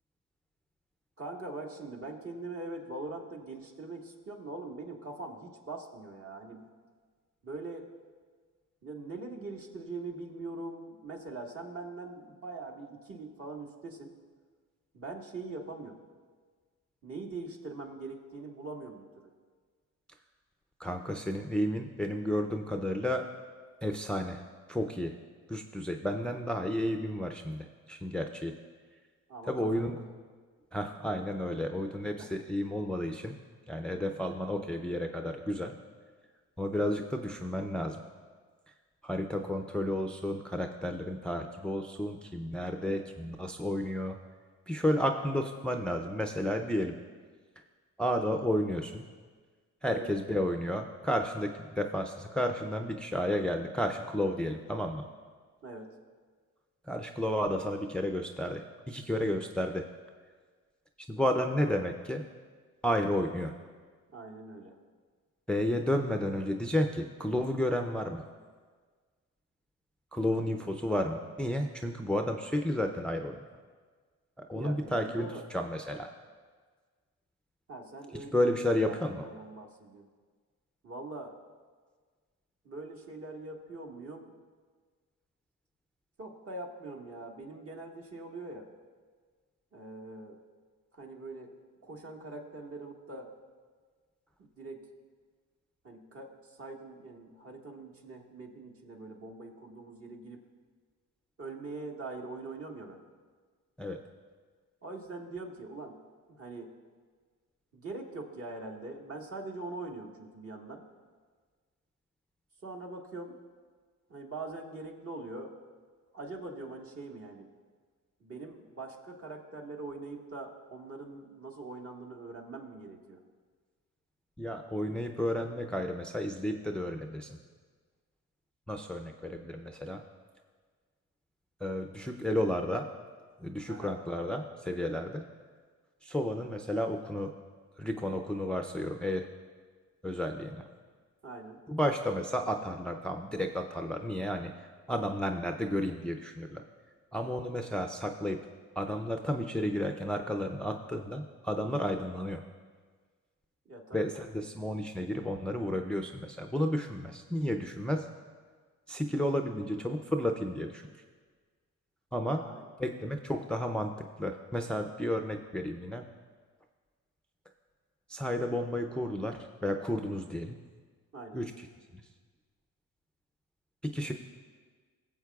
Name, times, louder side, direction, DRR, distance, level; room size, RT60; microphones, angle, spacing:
voice 1, 1.2-6.7 7.4-7.9 8.8-14.1 14.9-16.0 17.0-19.3 29.3-29.9 32.2-32.3 49.8-50.1 55.6-55.9 64.1-64.8 74.5-75.4 77.7-78.6 78.8-80.1 80.8-81.3 82.6-84.3 86.2-88.7 89.7-90.4 90.9-91.5 91.8-93.3 94.6-94.8 95.8-100.4 101.4-103.0 104.8-106.0 106.4-106.7 107.7-110.8 112.6-113.4 114.1-115.5 116.1-117.5 118.2-123.2 133.7-133.9 141.2-141.6 153.6-154.1 162.3-162.6 171.1-171.4, right 3 dB, 50° right, 0 dB, 1.6 m, -42 dB
voice 2, 20.8-23.2 23.8-24.4 24.7-25.1 25.5-28.5 29.5-30.0 30.7-33.4 33.7-35.7 36.6-38.0 39.0-44.2 44.7-46.9 48.0-49.0 49.8-55.0 56.9-59.8 61.1-62.2 62.8-63.5 65.5-68.2 70.1-73.4 74.4-76.1 78.3-79.3 103.8-104.0 124.4-127.3 128.7-130.0 131.6-132.9 133.4-135.2 136.0-137.3 137.8-139.3 140.0-140.6 141.7-146.6 147.1-148.4 148.8-152.4 153.9-158.1 158.9-160.8 162.1-162.4 162.8-163.9 164.2-166.0 168.1-170.6 171.3-171.5 173.8-174.1, left 1 dB, 5° left, 3 dB, 0.5 m, -32 dB
20.5 x 7.5 x 2.4 m, 1.5 s
cardioid pair, 90°, 30 cm